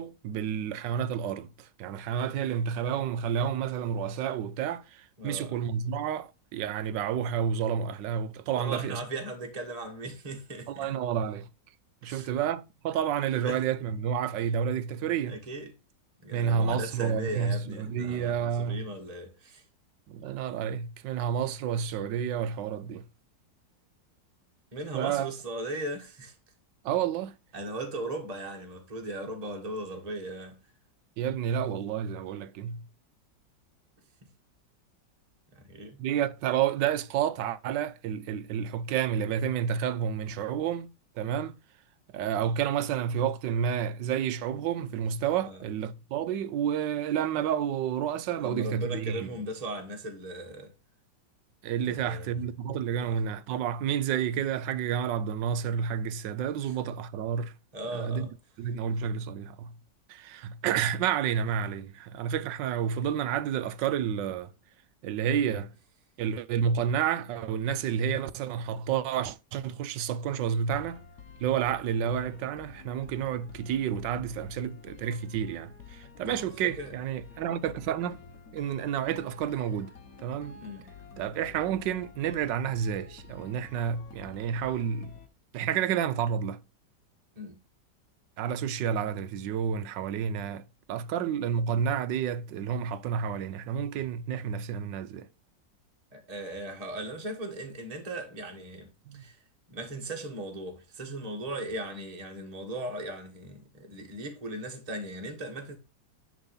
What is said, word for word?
بالحيوانات الارض، يعني الحيوانات هي اللي انتخباهم ومخليهم مثلا رؤساء وبتاع. مسكوا اه المزرعه يعني باعوها وظلموا اهلها وبتاع. طبعا ده والله في احنا عارفين احنا بنتكلم عن مين. الله ينور عليك. شفت بقى؟ فطبعا الرواية ديت ممنوعة في أي دولة ديكتاتورية، اكيد. منها معاهدات مصر سلميه ومنها يا ابني، احنا السعودية. عنصريين ولا ايه؟ الله ينور عليك، منها مصر والسعودية والحوارات دي. منها مصر ف والسعوديه. اه والله. انا قلت اوروبا، يعني المفروض يا اوروبا ولا دوله غربيه يعني. يا ابني لا والله، زي ما بقول لك كده. يعني ايه؟ ديت تبع- ده إسقاط على ال- ال- الحكام اللي بيتم انتخابهم من شعوبهم، تمام. آه، او كانوا مثلا في وقت ما زي شعوبهم في المستوى آه. الاقتصادي، ولما بقوا رؤساء بقوا لما ربنا كرمهم ديكتاتوريين. داسوا على الناس اللي, اللي تحت اللي الضباط اللي كانوا اه منها طبعا مين زي كده؟ الحاج جمال عبد الناصر، الحاج السادات، ضباط الاحرار. اه آه، دي اه اللي نقول بشكل صريح اه. ما علينا ما علينا. على فكره احنا لو فضلنا نعدد الافكار ال- اللي هي ال- المقنعه، او الناس اللي هي مثلا حطاها عشان تخش السبكونشوس بتاعنا، اللي هو العقل اللاواعي بتاعنا، احنا ممكن نقعد كتير وتعدد في امثله تاريخ كتير يعني. طب ماشي اوكي، الفكره. يعني انا وانت اتفقنا ان إن نوعيه الافكار دي موجوده، تمام. مم. طب احنا ممكن نبعد عنها ازاي؟ او ان احنا يعني ايه نحاول، احنا كده كده هنتعرض لها مم. على سوشيال، على تلفزيون، حوالينا. الافكار المقنعه ديت اللي هم حاطينها حوالينا، احنا ممكن نحمي نفسنا منها ازاي؟ آه، آه، اللي انا شايفه ان ان انت يعني ما تنساش الموضوع، ما تنساش الموضوع، يعني يعني الموضوع يعني ليك وللناس التانية، يعني انت ما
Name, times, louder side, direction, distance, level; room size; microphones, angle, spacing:
voice 1, 0.0-9.0 10.7-11.5 12.0-15.4 16.3-18.9 20.1-23.0 24.9-25.3 26.8-27.3 31.2-32.8 36.0-41.6 42.1-49.3 51.6-57.5 57.9-58.3 58.6-59.7 60.1-64.5 65.0-65.7 66.2-71.0 71.4-78.2 78.5-79.9 80.2-80.6 81.2-85.2 85.5-86.6 88.4-90.6 90.9-95.3 99.1-99.2, right 8 dB, 80° right, 1.4 m, -30 dB
voice 2, 5.2-5.6 8.6-10.9 12.0-12.3 13.3-13.6 15.3-15.7 16.2-19.6 24.7-26.3 27.5-30.6 35.5-36.0 45.4-45.6 48.3-50.7 51.9-52.4 52.9-53.2 56.6-56.7 57.7-58.3 76.2-76.9 80.6-80.9 87.3-87.6 96.1-98.9 99.1-99.4 99.7-105.8, right 1 dB, 20° right, 1.5 m, -38 dB
sound 1, 70.7-85.3, left 5 dB, 55° left, 1.4 m, -50 dB
10.0 x 3.6 x 5.6 m
omnidirectional pair, 1.9 m